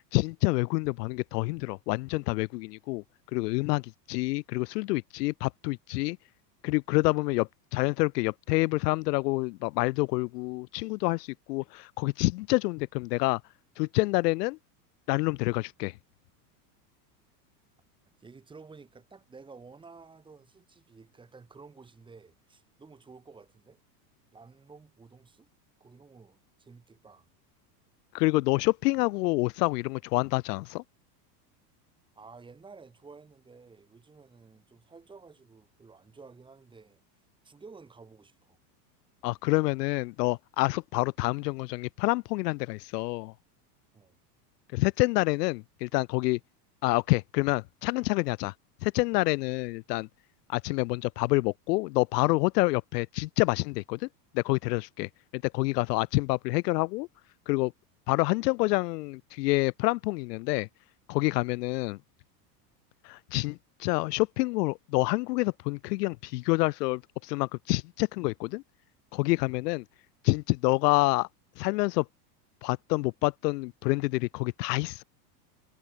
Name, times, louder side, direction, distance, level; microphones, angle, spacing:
voice 1, 0.1-3.0 3.3-6.2 6.6-13.4 13.8-14.6 15.1-15.9 28.1-30.8 39.2-43.3 44.7-46.4 46.8-48.5 48.8-50.1 50.5-54.1 54.3-57.1 57.5-57.7 58.1-60.7 61.1-62.0 63.0-68.6 69.1-69.8 70.2-71.3 71.6-72.1 72.6-75.0, left 22 dB, 75° left, 0.5 m, -27 dB
voice 2, 18.2-23.8 24.3-25.5 25.8-27.3 32.1-37.0 37.4-38.6 43.9-44.2, right 4 dB, 10° right, 3.0 m, -52 dB
supercardioid pair, 160°, 49 cm